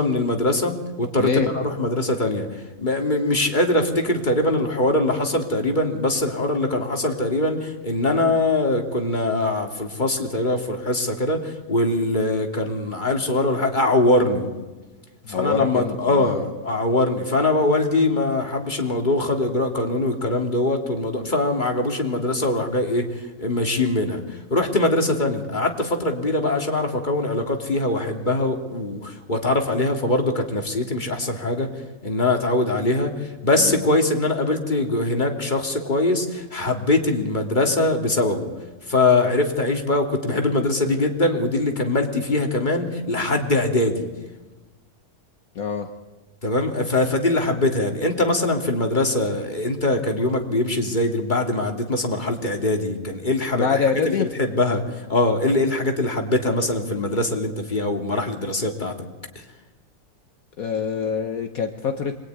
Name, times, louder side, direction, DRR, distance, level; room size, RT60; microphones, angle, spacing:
voice 1, 0.0-2.5 2.8-14.5 15.3-23.1 23.4-24.2 24.5-31.7 32.0-38.5 38.9-44.1 46.4-58.9, left 2 dB, 30° left, 3 dB, 2.8 m, -22 dB
voice 2, 1.2-1.5 15.2-16.5 33.6-33.8 45.5-45.9 53.5-54.3 60.6-62.2, left 6 dB, 60° left, 5 dB, 1.6 m, -25 dB
26.5 x 22.0 x 9.5 m, 1.2 s
omnidirectional pair, 1.7 m